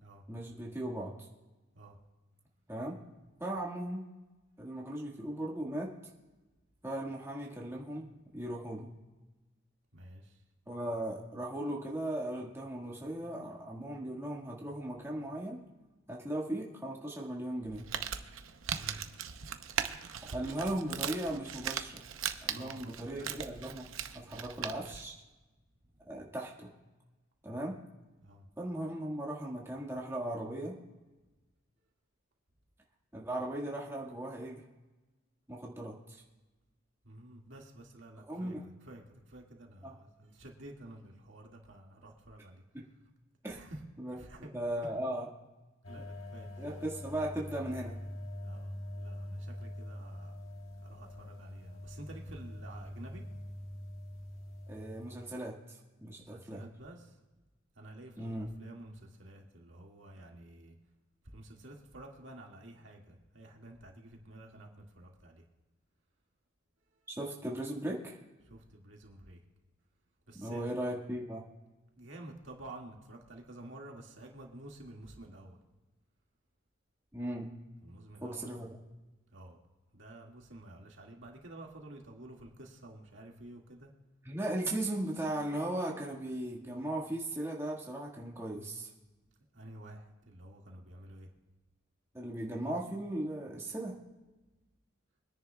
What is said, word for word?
اه مش بيطيقوا بعض. اه تمام. فعمهم اللي ما كانوش بيطيقوه برضه مات، فالمحامي كلمهم يروحوا له. ماشي. فراحوا له كده، قالوا اداهم الوصية، عمهم بيقول لهم هتروحوا مكان معين هتلاقوا فيه خمستاشر مليون جنيه. قالها لهم بطريقة مش مباشرة، قال لهم بطريقة كده، قال لهم هتحركوا العفش آه، تحته. تمام. اه فالمهم هم راحوا المكان ده، راح لقوا عربية. العربية دي راح لقوا جواها ايه؟ مخدرات. مم، بس بس لا لا كفايه هم كده كفايه كده كفايه كده، انا اه اتشديت انا للحوار ده فهروح اتفرج عليه. بس فا اه لا لا كفايه هي كده. القصة بقى تبدأ من هنا. اه لا انا شكلي كده هروح اتفرج عليه يعني. بس انت ليك في الاجنبي آه، مسلسلات مش مسلسلات أفلام. بس؟ انا ليا في امم الافلام والمسلسلات، اللي هو يعني في المسلسلات اتفرجت بقى أنا على اي حاجه، اي حاجه انت هتيجي في دماغك انا هكون اتفرجت عليها. شفت بريزون بريك؟ شفت بريزون بريك بس هو ايه رأيك فيه بقى؟ جامد طبعا، اتفرجت عليه كذا مره، بس اجمد موسم الموسم الاول. امم الموسم فوكس الاول ريفر. اه ده موسم ما يعلاش عليه، بعد كده بقى فضلوا يطولوا في القصه ومش عارف ايه وكده. لا، السيزون بتاع اللي هو كانوا بيجمعوا فيه السلة ده بصراحة كان كويس. انهي واحد اللي هو كانوا بيعملوا ايه؟ اللي بيجمعوا فيه ال- السلة.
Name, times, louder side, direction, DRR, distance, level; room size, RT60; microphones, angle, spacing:
voice 1, 0.3-1.1 2.7-3.0 3.4-4.0 4.6-5.9 6.8-8.1 8.3-8.9 10.7-15.6 16.1-17.8 20.3-22.0 22.4-23.8 24.1-25.1 26.1-26.7 27.4-27.7 28.6-30.7 33.1-34.6 35.5-36.2 38.3-38.6 39.8-39.9 43.4-43.6 44.0-44.2 44.5-45.3 46.6-48.0 54.7-55.5 56.0-56.6 58.2-58.5 67.1-68.2 70.4-71.5 77.1-77.5 78.2-78.7 84.2-88.9 92.1-93.9, right 1 dB, 15° right, -3 dB, 1.6 m, -37 dB
voice 2, 9.9-10.4 18.7-19.1 22.5-23.4 28.2-28.4 37.0-42.6 43.5-43.8 44.1-44.5 45.9-46.7 48.4-50.3 50.8-53.2 56.2-57.2 57.8-60.8 61.2-65.4 66.9-67.0 68.4-69.4 70.3-70.9 72.0-75.6 77.8-78.6 79.3-79.6 79.9-83.9 89.5-91.3, right 1 dB, 65° right, 0 dB, 1.9 m, -51 dB
Crumpling crinkling, 17.6-25.0, right 8 dB, 85° right, 0.7 m, -39 dB
sound 1, 45.8-55.4, left 1 dB, 85° left, 1.4 m, -44 dB
24.5 x 10.0 x 2.3 m, 1.1 s
head